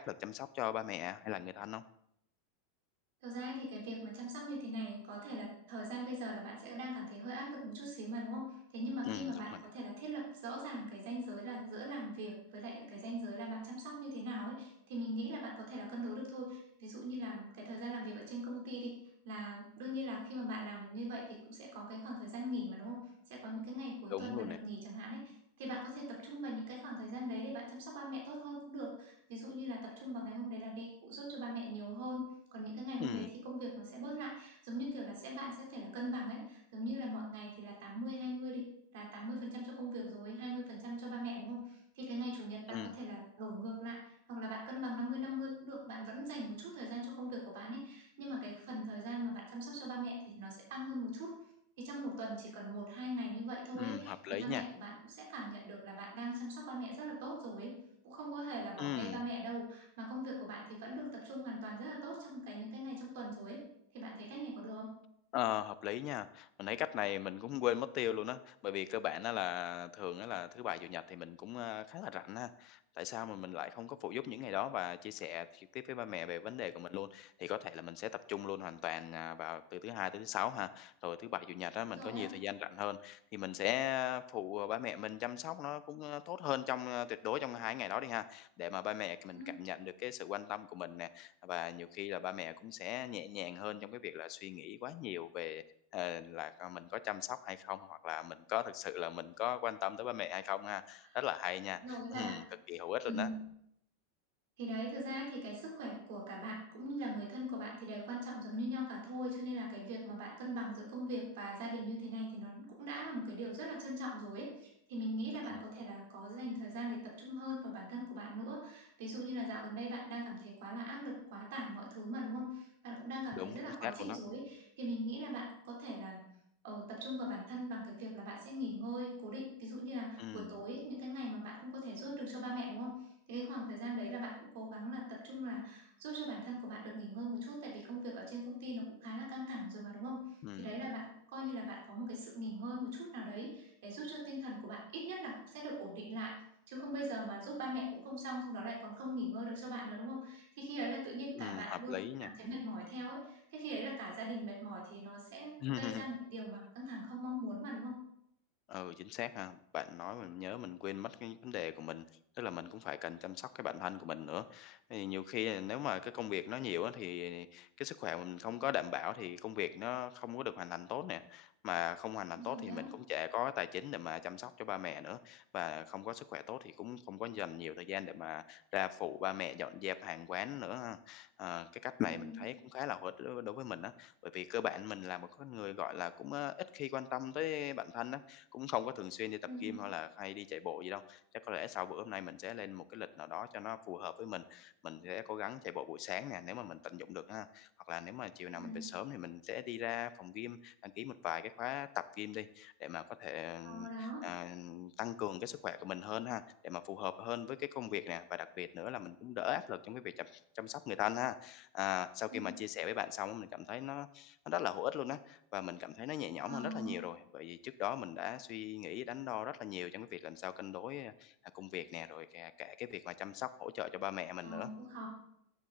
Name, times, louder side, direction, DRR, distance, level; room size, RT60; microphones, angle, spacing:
voice 1, 0.0-1.8 9.0-9.6 24.1-24.6 33.0-33.3 42.7-42.9 53.7-54.6 58.8-59.2 65.3-95.6 95.9-103.3 115.4-115.6 123.3-124.2 130.2-130.6 140.4-140.7 151.3-152.3 155.6-156.1 158.7-162.0 162.4-191.2 191.5-224.7, left 14 dB, 50° left, 14 dB, 0.6 m, -40 dB
voice 2, 3.2-18.9 19.2-23.0 23.3-25.3 25.6-32.2 32.5-38.6 38.9-51.3 51.8-57.7 58.0-63.6 63.9-64.9 82.0-82.3 89.3-89.5 101.8-102.3 103.1-103.3 104.6-126.2 126.6-132.9 133.3-146.3 146.7-157.9 172.3-172.9 182.1-182.4 189.4-189.8 198.5-198.9 203.6-204.3 212.3-212.5 216.5-217.0 224.4-225.1, equal, 65° right, 0 dB, 3.4 m, -42 dB
10.0 x 7.0 x 4.0 m, 0.74 s
hypercardioid pair, 100°, 0 cm